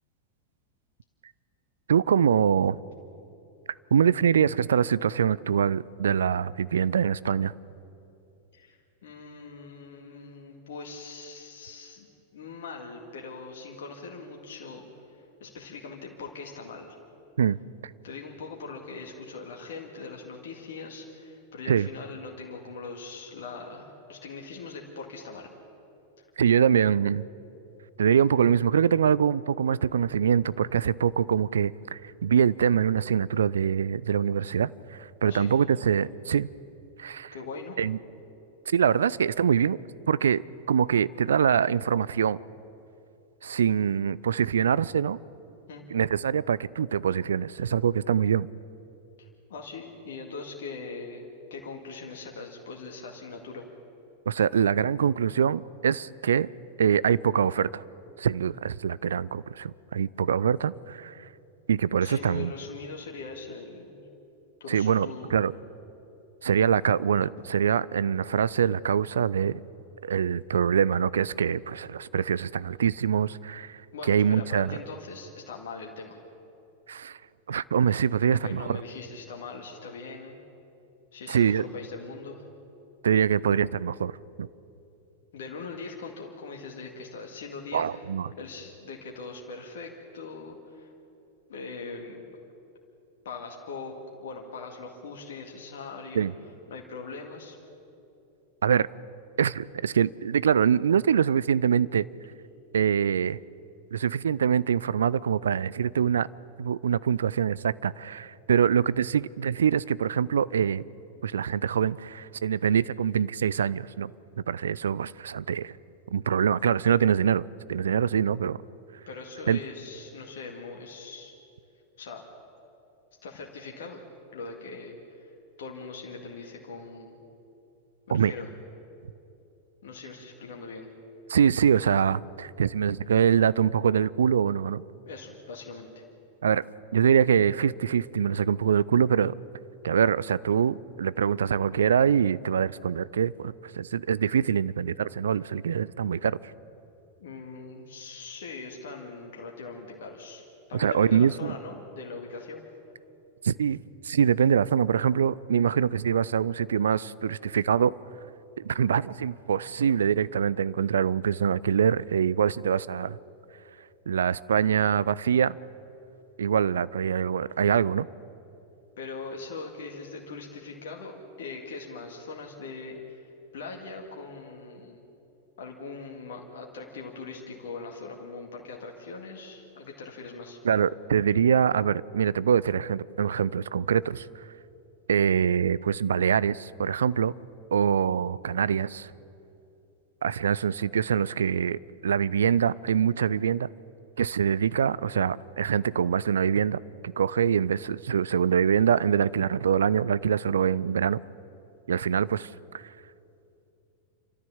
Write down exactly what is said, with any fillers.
¿Tú cómo, cómo definirías que está la situación actual de la vivienda en España? Mm, pues mal, pero sin conocer mucho específicamente por qué está mal. Hmm, Te digo un poco por lo que escucho de la gente, de las noticias, pero yo al sí, final no tengo como los, la- los tecnicismos de por qué está mal. sí, yo también te diría un poco lo mismo. Creo que tengo algo un poco más de conocimiento porque hace poco como que vi el tema en una asignatura de, de la universidad, ¿Ah, pero sí? tampoco te sé, sí. Qué guay, ¿no? eh, sí, la verdad es que está muy bien porque como que te da la información sin posicionarse, ¿no? Mm. Necesaria para que tú te posiciones. Es algo que está muy bien. Ah, sí. ¿Y entonces qué, qué conclusiones sacas después de esa asignatura? O sea, la gran conclusión es que eh, hay poca oferta, sin duda, esa es la gran conclusión. Hay poca oferta y que por eso Sí, muy están... resumido sería ese el, tu, Sí, res- bueno, tu- claro, sería la, ca- bueno, sería en una frase la causa de el problema, ¿no? Que es que pues, los precios están altísimos, que Bueno, hay espera, para ti mucha... entonces está mal el tema. Hombre, sí, podría estar Porque no me mejor. dijiste si está mal, si está bien, si es el Sí, mejor país del mundo. te diría que podría estar mejor, ¿no? Del uno al diez, ¿cuánto, cómo dices de que está siendo diez? Buah, no. El, s- de que todo es perfecto, em, pagas poco, bueno, pagas lo justo y necesario, Sí. no hay problemas. A ver, es que, de- claro, no estoy lo suficientemente, eh, lo suficientemente informado como para decirte una, una puntuación exacta, pero lo que te sí decir es que, por ejemplo, eh, pues la gente joven se independiza con veintiséis años, ¿no? Me parece eso pues, bastante un problema. Claro, si no tienes dinero, si tienes dinero, sí, ¿no? Pero, Pero eso gente- es, no sé, mu- es, o sea, está certificado lo de que todo el mundo se independice con, me hombre, refiero, no sé si me estoy explicando bien. sí, sí, o sea, que si me saqué el dato un poco del culo o no, ¿no? Eso, básicamente. A ver, yo te diría que cincuenta cincuenta me lo saqué un poco del culo, pero que a ver, o sea, tú le preguntas a cualquiera y te va a responder que, bueno, pues es, es difícil independizarse, ¿no? Los alquileres están muy caros. Mm, sí, están relativamente caros. O También sea, hoy depende de la mismo, zona, ¿no? De la ubicación. sí, sí, depende de la zona. Por ejemplo, me imagino que si vas a un sitio más turistificado, va a ser imposible directamente encontrar un piso en alquiler. E igual si te vas a la España vacía, igual la- hay algo, hay algo, ¿no? Pero eso que dices de turistificado, eh, ¿qué es más? ¿Zonas de playa con algún ma- atractivo turístico en la zona, como un parque de atracciones? ¿A qué te refieres más? Claro, te diría, a ver, mira, te puedo decir ejem- ejemplos concretos. Eh, pues Baleares, por ejemplo, o Canarias, al final son sitios en los que la vivienda, hay mucha vivienda que se dedica, o sea, hay gente con más de una vivienda que coge y en vez su, su segunda vivienda, en vez de alquilarla todo el año, la alquila solo en verano y al final, pues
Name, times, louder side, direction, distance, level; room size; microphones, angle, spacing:
voice 1, 1.9-2.8 3.9-7.5 17.4-17.6 21.7-21.9 26.4-27.2 28.0-36.5 37.0-37.3 37.8-38.0 38.7-39.8 40.1-40.4 40.7-42.4 43.4-45.2 45.9-48.5 54.3-56.5 56.8-57.8 58.2-61.1 61.7-62.5 64.7-65.5 66.4-69.6 70.0-73.8 74.1-74.8 76.9-77.2 77.5-78.8 81.3-81.6 83.0-84.1 84.4-84.5 87.7-88.3 96.2-96.3 98.6-98.9 99.4-102.1 102.7-103.4 103.9-106.3 106.6-110.8 111.2-114.1 114.5-115.7 116.1-117.4 117.7-118.6 119.5-119.6 128.1-128.3 131.3-134.8 136.4-136.6 136.9-139.3 139.8-146.4 150.8-151.5 153.4-157.9 158.6-163.2 164.1-165.6 166.4-168.1 180.6-184.3 185.1-187.3 187.7-189.1 190.2-193.7 194.2-201.2 201.9-202.5 202.7-202.8, right 8 dB, 65° right, 0.4 m, -24 dB
voice 2, 8.5-17.0 18.0-25.5 26.2-26.3 35.2-35.5 37.3-37.8 45.7-45.9 49.2-53.6 62.0-64.0 64.6-65.4 73.9-76.2 78.3-80.4 81.1-82.4 85.3-87.9 88.4-90.9 91.5-92.4 93.2-96.3 96.7-97.6 119.1-121.3 122.0-122.2 123.2-124.0 124.3-125.3 125.6-127.2 128.1-128.5 129.8-130.9 135.1-136.0 147.2-150.4 150.7-152.6 169.0-175.0 175.6-180.6, left 4 dB, 60° left, 2.0 m, -41 dB
28.0 x 13.5 x 7.2 m
figure-of-eight pair, 90°, 0 cm